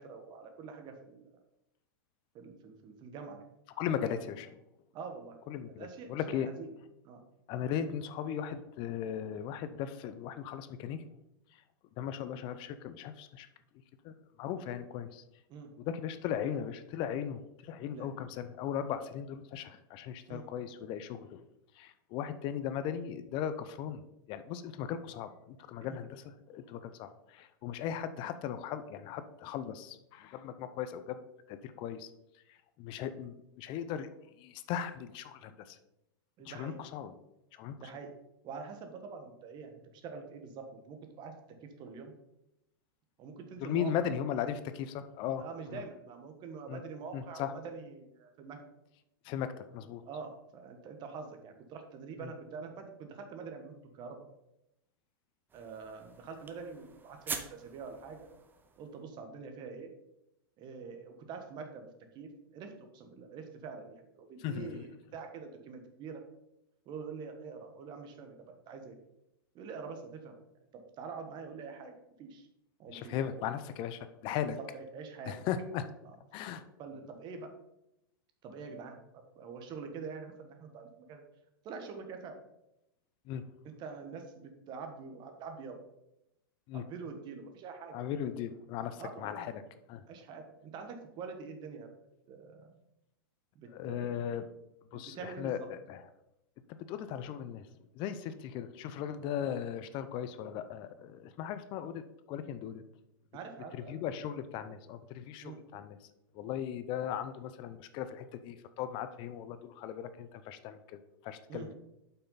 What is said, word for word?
وعلى كل حاجه في في في في الجامعه يعني. في كل المجالات يا باشا. اه والله كل المجالات. بقول لك ايه، اه انا ليا اتنين صحابي، واحد واحد ده في واحد مخلص ميكانيكا، ده ما شاء الله شغال في شركه مش عارف اسمها شركه ايه كده معروفه يعني كويس، وده يا باشا طلع عينه يا باشا طلع عينه طلع عينه اول كام سنه، اول اربع سنين دول اتفشخ عشان يشتغل كويس ويلاقي شغل. وواحد تاني ده مدني، ده كفران يعني. بص انتوا مجالكم صعب، انتوا كمجال هندسه انتوا مجال صعب، ومش اي حد حتى لو حل يعني حد خلص جاب مجموع كويس او جاب تقدير كويس مش هي... مش هيقدر يستحمل شغل الهندسه. شغلانكم صعب، شغلانكم صعب. حقيقي. وعلى حسب بقى طبعا انت ايه يعني، انت بتشتغل في ايه بالظبط؟ انت ممكن تبقى قاعد في التكييف طول اليوم، وممكن تنزل دول مين مدني هم اللي قاعدين في التكييف صح؟ اه اه مش دايما، ممكن مدني موقع ومدني في المكتب. في مكتب مظبوط. اه فانت انت وحظك يعني. كنت رحت تدريب، انا كنت انا كنت دخلت مدني قبل في الكهرباء. آه دخلت مدني وقعدت فيها ست اسابيع ولا حاجه، قلت ابص على الدنيا فيها ايه. إيه وكنت قاعد في مكتب في التكييف، عرفت اقسم بالله عرفت فعلا يعني. هو بيديني بتاع كده دوكيمنت كبيره ويقول لي اقرا، اقول له يا عم مش فاهم. طب انت عايز ايه؟ يقول لي اقرا بس هتفهم. طب تعالى اقعد معايا، يقول لي اي حاجه مفيش. مش هفهمك، مع نفسك يا باشا لحالك. طب عيش حياتك. طب ايه بقى؟ طب ايه يا جدعان؟ هو الشغل كده يعني مثلا احنا في مكان طلع الشغل كده فعلا. انت الناس بتعبي بتعبي يابا عبيله واديله، مفيش اي حاجه. عبيله واديله مع نفسك آه. مع حالك. عيش حياتك. انت عندك في الكواليتي ايه الدنيا بت... بت... أه بص احنا انت بتقودت على شغل الناس زي السيفتي كده، تشوف الراجل ده اشتغل كويس ولا لا. اسمها حاجه اسمها اوديت، كواليتي اند اوديت. بتريفيو بقى الشغل بتاع الناس. اه بتريفيو الشغل بتاع الناس. والله ده عنده مثلا مشكله في الحته دي، فتقعد معاه تفهمه والله تقول خلي بالك انت ما ينفعش تعمل كده، ما ينفعش تتكلم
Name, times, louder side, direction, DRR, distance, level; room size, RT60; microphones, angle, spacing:
voice 1, 0.0-1.4 2.3-3.4 3.9-4.1 4.9-5.4 5.7-6.7 7.0-7.2 15.5-15.7 17.9-18.2 20.3-20.5 25.9-26.0 36.4-36.8 37.8-38.1 38.4-41.3 41.6-42.1 43.2-44.1 45.4-48.6 50.0-54.2 55.5-58.3 58.8-59.9 60.6-61.9 62.1-66.2 66.8-69.0 69.5-70.3 70.7-72.5 72.8-73.4 74.3-75.3 76.0-76.2 76.8-77.5 78.4-79.0 79.3-81.2 81.6-82.3 83.6-85.8 86.7-88.1 89.0-89.5 90.1-91.9 92.3-92.8 93.5-94.2 94.9-95.6 103.3-104.0 105.4-105.6 111.5-111.7, right 5 dB, 35° right, 5 dB, 1.2 m, -45 dB
voice 2, 3.8-4.6 5.5-6.5 7.5-11.0 11.5-11.6 12.0-13.5 14.0-15.2 15.8-21.4 21.7-24.0 24.3-31.2 31.5-32.1 32.5-34.1 34.4-35.8 36.4-37.1 37.5-37.9 43.6-45.4 45.7-45.8 46.7-46.8 47.1-47.5 49.2-50.0 52.2-52.3 64.4-64.8 72.9-74.6 75.3-75.9 76.3-76.6 83.3-83.4 86.7-86.8 87.9-89.6 89.9-90.0 93.7-94.5 94.9-96.0 96.9-97.7 97.9-102.0 102.3-102.8 103.9-106.0 106.3-111.7, left 9 dB, 40° left, 11 dB, 0.6 m, -37 dB
sound 1, 55.5-59.0, right 5 dB, 15° right, 0.8 m, -45 dB
8.2 x 5.6 x 4.0 m, 0.86 s
hypercardioid pair, 125°, 12 cm